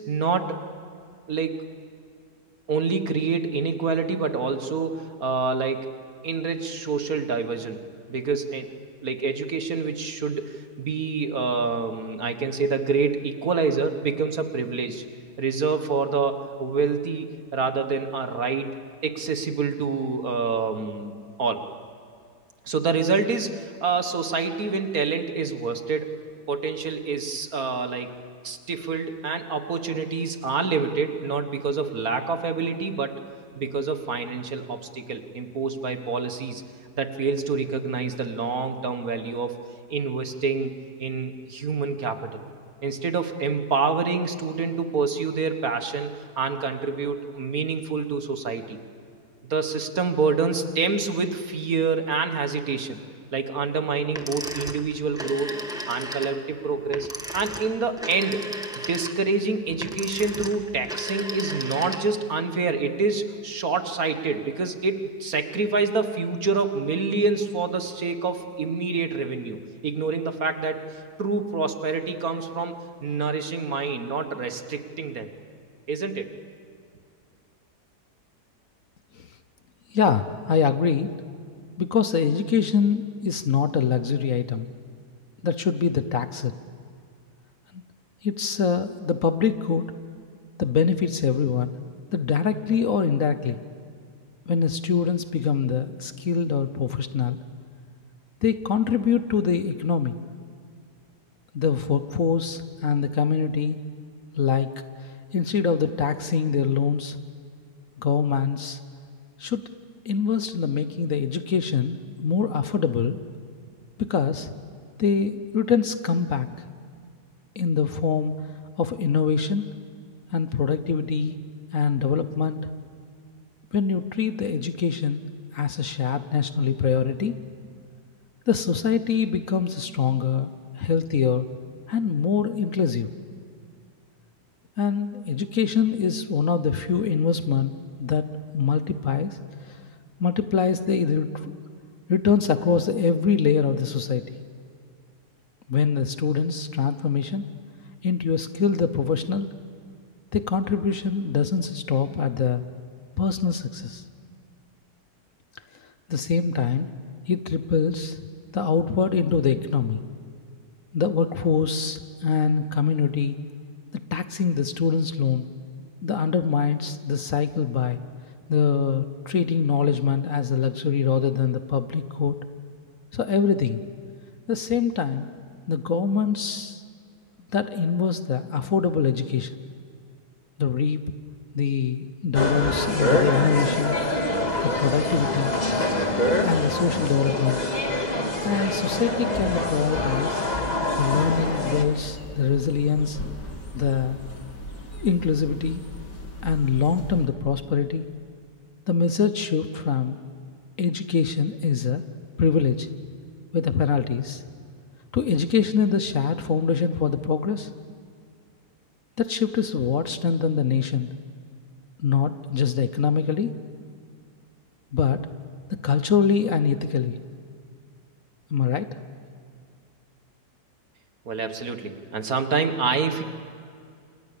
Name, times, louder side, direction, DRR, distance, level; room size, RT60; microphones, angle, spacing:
voice 1, 0.1-0.6 1.3-1.6 2.7-7.8 8.1-8.7 9.0-15.0 15.4-18.7 19.0-21.1 21.4-21.6 22.7-26.2 26.5-28.2 28.4-33.2 33.6-36.6 37.0-39.6 39.9-42.4 42.8-48.8 49.5-53.0 53.3-55.6 55.9-58.4 58.8-75.3 75.9-76.3 221.3-223.2, right 4 dB, 60° right, 8 dB, 2.0 m, -27 dB
sound 1, 54.2-62.3, equal, ahead, 1.4 m, -35 dB
voice 2, 79.9-81.1 81.8-84.7 85.4-86.5 87.7-87.8 88.2-89.9 90.6-91.7 92.1-93.6 94.5-97.4 98.4-100.2 101.5-103.8 104.3-104.7 105.3-107.2 108.0-108.8 109.4-109.6 110.0-113.2 114.0-114.5 115.0-116.5 117.6-118.3 118.8-119.6 120.3-121.4 121.7-122.6 123.7-125.2 125.5-127.3 128.5-130.5 130.8-131.5 131.9-133.1 134.8-137.7 138.0-138.2 138.5-139.4 139.7-139.8 140.2-141.5 142.1-144.2 145.7-147.4 148.0-149.5 150.3-152.7 153.2-154.0 156.1-156.9 157.3-158.2 158.5-160.0 160.9-163.4 164.1-165.4 166.0-168.0 168.5-172.4 173.1-173.8 174.5-175.3 175.7-176.8 177.5-179.5 180.6-181.0 181.5-184.0 184.6-185.5 186.4-187.6 188.4-190.4 191.0-193.2 193.7-194.2 194.9-195.8 196.4-198.1 198.9-200.2 200.8-202.0 202.4-202.9 203.5-204.4 205.1-207.7 209.2-211.1 212.0-213.5 214.9-215.2 215.7-217.2 218.5-218.9, left 6 dB, 55° left, 11 dB, 1.2 m, -23 dB
sound 2, 182.3-191.8, left 1 dB, 25° left, 2.1 m, -25 dB
sound 3, 191.0-197.3, left 1 dB, 85° left, 3.2 m, -39 dB
29.0 x 28.0 x 7.0 m, 2.3 s
omnidirectional pair, 1.8 m